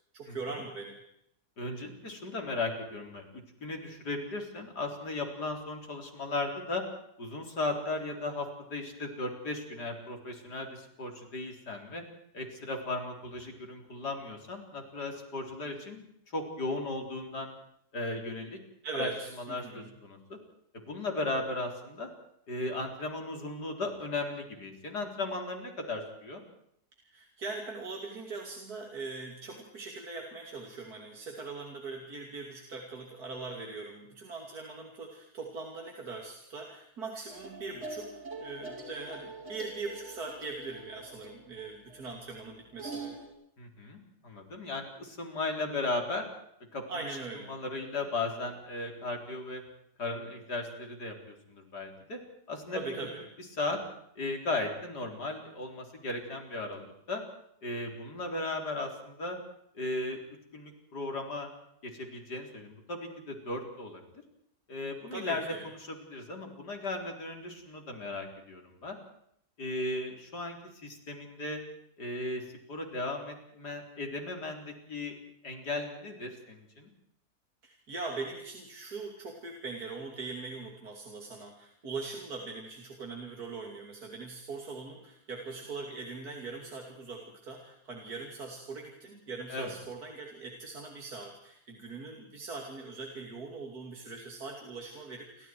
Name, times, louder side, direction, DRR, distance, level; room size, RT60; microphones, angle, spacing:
voice 1, 0.1-1.0 18.8-19.9 27.0-43.1 46.9-47.5 52.7-53.2 65.1-65.6 77.6-95.5, right 3 dB, 65° right, 2 dB, 3.3 m, -41 dB
voice 2, 1.6-6.8 7.2-12.0 12.3-17.5 17.9-18.6 18.9-19.1 19.5-20.4 20.9-22.1 22.5-26.4 43.6-46.2 46.7-46.8 47.5-49.6 50.0-52.2 52.5-52.9 53.6-53.8 54.2-57.2 57.6-59.4 59.7-60.2 60.5-61.5 61.8-64.0 64.7-69.0 69.6-71.6 72.0-72.4 72.7-75.1 75.4-76.9 89.5-89.7, left 2 dB, 80° left, 3 dB, 4.8 m, -36 dB
sound 1, 37.3-43.3, right 2 dB, 45° right, 6.5 m, -44 dB
29.5 x 25.0 x 4.7 m, 0.72 s
omnidirectional pair, 1.7 m